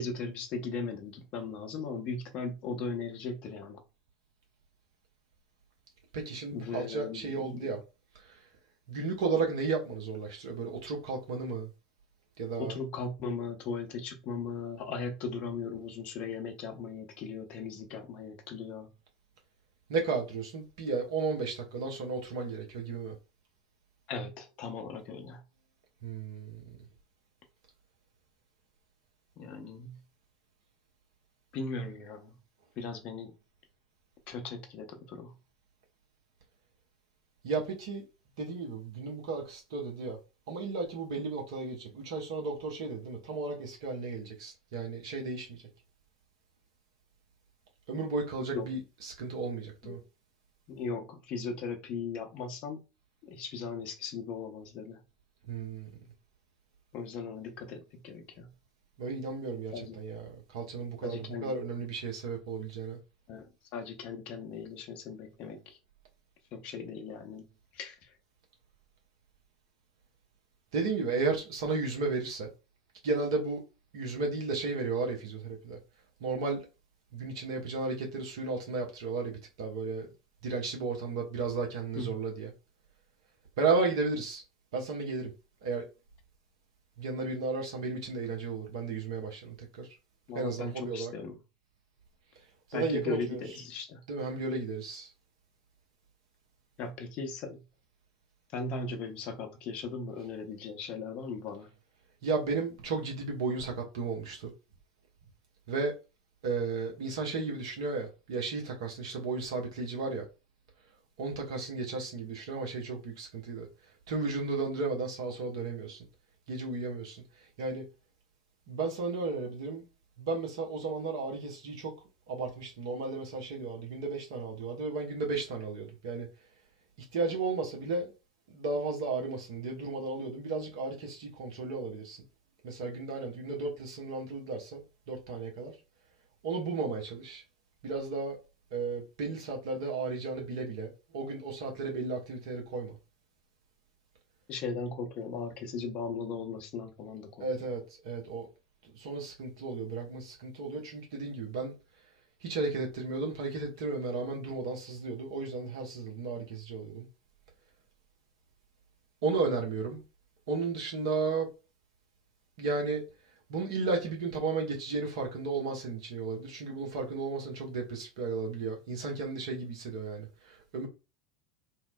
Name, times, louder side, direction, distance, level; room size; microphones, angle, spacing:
voice 1, 0.0-3.8 6.5-7.8 12.6-18.9 24.1-25.4 29.4-30.0 31.5-32.3 32.8-33.3 34.3-35.3 48.5-48.7 49.8-50.0 50.7-52.8 53.3-55.0 56.9-58.5 59.7-60.0 61.0-61.6 63.3-63.4 63.7-65.8 66.5-67.5 67.7-67.9 82.0-82.1 90.3-91.4 92.7-94.0 96.8-97.6 98.5-101.7 144.5-147.7, left 4 dB, 45° left, 0.6 m, -38 dB
voice 2, 6.1-7.8 8.2-8.4 8.9-11.7 12.4-12.8 19.9-23.1 26.0-26.8 37.4-38.0 38.4-40.2 40.5-45.6 47.9-50.0 55.5-55.9 59.0-63.0 70.7-72.5 73.0-73.6 73.9-75.8 76.2-76.7 77.1-80.1 80.4-82.5 83.6-84.4 84.7-85.3 85.6-85.9 87.0-89.9 90.3-91.1 92.7-93.6 94.1-95.1 102.2-104.5 105.7-106.0 106.4-110.3 111.2-113.7 114.1-116.0 116.5-117.2 117.6-117.9 118.7-119.9 120.2-121.9 122.3-126.3 127.1-128.1 128.5-132.2 132.6-135.8 136.4-137.4 137.8-138.4 138.7-142.9 147.4-148.5 148.9-151.7 152.4-157.1 159.2-160.0 160.5-161.5 162.6-163.0 163.5-170.9, right 4 dB, 65° right, 0.8 m, -34 dB
2.8 x 2.1 x 2.3 m
figure-of-eight pair, 75°, 3 cm